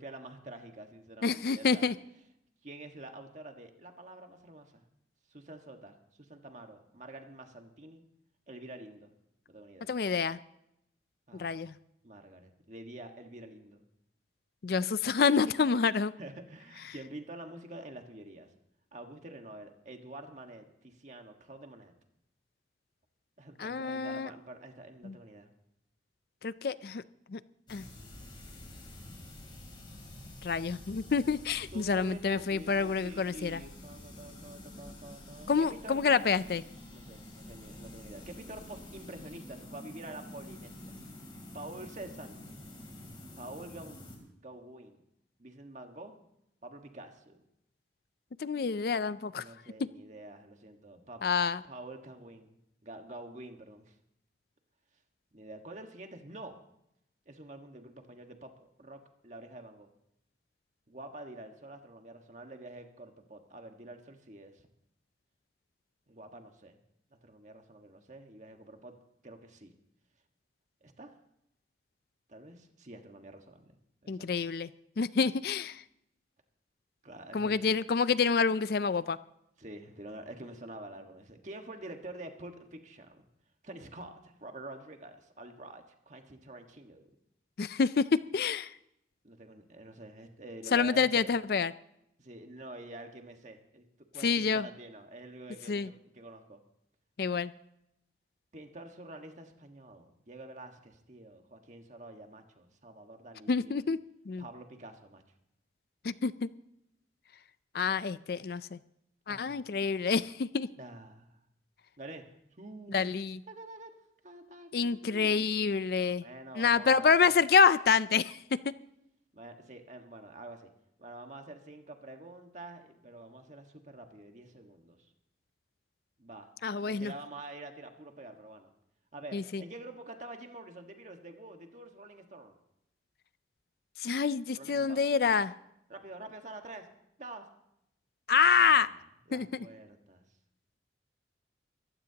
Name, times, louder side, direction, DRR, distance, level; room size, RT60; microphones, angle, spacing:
voice 1, 0.0-1.9 2.6-4.8 5.3-8.0 8.5-9.1 9.5-9.9 11.3-11.6 12.0-13.8 16.2-18.5 18.9-21.9 23.4-25.5 31.7-36.1 36.9-40.9 41.5-42.6 43.4-45.0 45.4-46.2 46.6-47.4 49.3-51.2 51.7-53.9 55.3-56.6 57.2-59.9 60.9-64.6 66.1-66.8 67.2-69.0 69.2-69.7 70.8-71.2 72.3-74.3 77.0-77.8 79.6-83.3 83.6-87.2 89.2-91.3 92.2-93.8 94.1-96.6 98.5-103.8 104.4-105.2 109.3-109.7 110.8-111.4 112.0-112.2 112.6-113.1 113.5-113.9 114.2-115.5 116.2-117.3 119.3-120.7 121.0-125.1 126.2-126.5 126.8-128.7 129.1-132.6 134.6-135.1 135.9-136.9 137.2-137.5 138.6-139.0 139.3-140.2, right 1 dB, 40° right, 4 dB, 1.6 m, -47 dB
voice 2, 1.2-1.9 9.9-10.4 11.3-11.7 14.6-16.1 23.6-24.3 25.0-25.2 26.4-27.0 27.3-27.4 27.7-27.9 30.4-33.6 35.5-36.6 48.4-49.4 51.2-51.6 74.1-74.7 75.0-75.8 77.3-79.2 87.6-88.7 90.7-91.7 94.2-94.6 95.7-95.9 97.2-97.5 103.5-104.0 104.3-104.4 106.0-106.5 107.7-108.8 109.3-110.7 112.9-113.4 114.7-116.2 116.6-118.7 126.6-127.1 129.3-129.6 134.0-135.5 138.3-138.9 139.3-139.5, left 5 dB, 55° left, 16 dB, 0.4 m, -27 dB
sound 1, 27.7-44.2, left 1 dB, 25° left, 3.4 m, -49 dB
23.5 x 15.0 x 2.9 m, 0.78 s
head